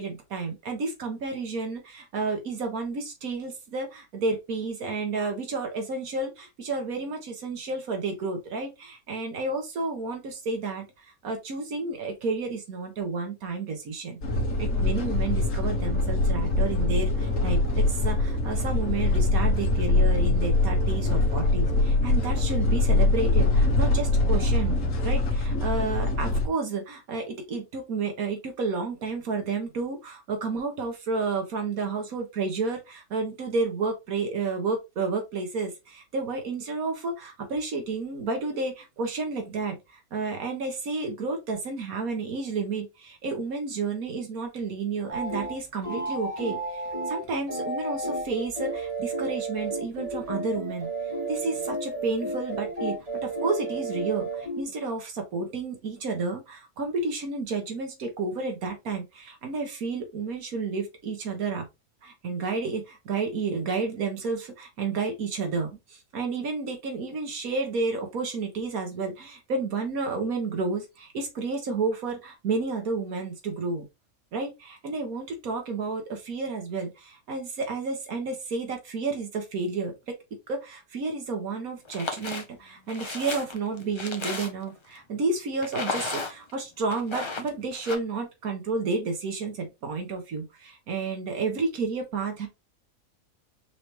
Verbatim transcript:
at the time, and this comparison uh, is the one which steals the, their peace, and uh, which are essential, which are very much essential for their growth, right? And I also want to say that uh, choosing a career is not a one time decision. Like many women discover themselves later in their life. Like so- uh, some women restart their career in their thirties or forties, and that should be celebrated, not just questioned, right? Uh, of course, uh, it, it took ma- uh, it took a long time for them to uh, come out of uh, from the household pressure uh, to their work pra- uh, work uh, workplaces. They why instead of uh, appreciating, why do they question like that? Uh, and I say growth doesn't have an age limit. A woman's journey is not linear, and that is completely okay. Sometimes women also face uh, discouragements even from other women. This is such a painful, but i- but of course it is real. Instead of supporting each other, competition and judgments take over at that time, and I feel women should lift each other up and guide i- guide i- guide themselves and guide each other, and even they can even share their opportunities as well. When one uh, woman grows, it creates a hope for many other women to grow, right? And I want to talk about a fear as well, as as I, s- and I say that fear is the failure, like it- uh, fear is the one of judgment, and the fear of not being good enough. These fears are just uh, are strong, but but they should not control their decisions at point of view. And every career path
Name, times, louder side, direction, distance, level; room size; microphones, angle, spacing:
voice 1, 0.0-14.2 14.6-50.9 51.3-53.0 53.2-61.6 62.0-73.8 74.3-79.9 80.5-92.5, right 4 dB, 80° right, 1.8 m, -31 dB
sound 1, 14.2-26.5, left 2 dB, 65° left, 1.5 m, -23 dB
sound 2, 45.1-45.6 45.8-54.6, right 2 dB, 25° right, 1.4 m, -32 dB
sound 3, 81.9-82.4 82.9-84.8 85.6-86.5 86.9-88.0, left 3 dB, 30° left, 0.6 m, -33 dB
4.8 x 3.3 x 2.9 m
omnidirectional pair, 1.5 m